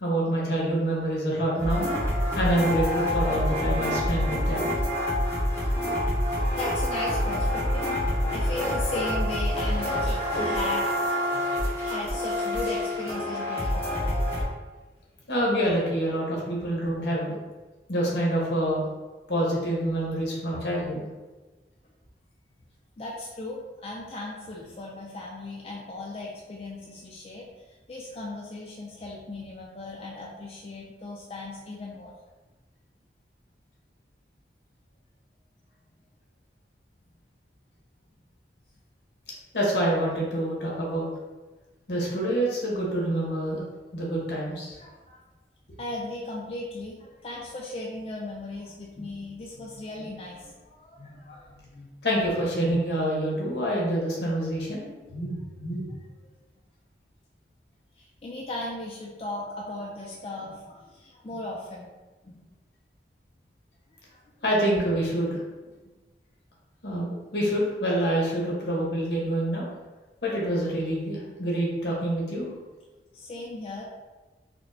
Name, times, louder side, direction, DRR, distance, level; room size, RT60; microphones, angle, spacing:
voice 1, 0.0-1.9 2.3-4.6 15.3-17.3 17.9-18.8 19.3-21.0 39.5-41.1 41.9-43.6 43.9-44.8 52.0-55.9 64.4-65.4 66.8-69.7 70.2-72.5, right 1 dB, 75° left, -4 dB, 1.0 m, -27 dB
sound 1, 1.6-14.4, left 1 dB, 15° left, 1.0 m, -27 dB
voice 2, 6.6-13.9 20.5-20.7 23.0-32.1 44.8-45.3 45.8-51.9 57.9-61.9 62.2-62.5 64.1-64.4 65.8-66.0 73.1-73.8, left 2 dB, 35° left, -3 dB, 0.3 m, -37 dB
4.2 x 2.0 x 2.6 m, 1.2 s
head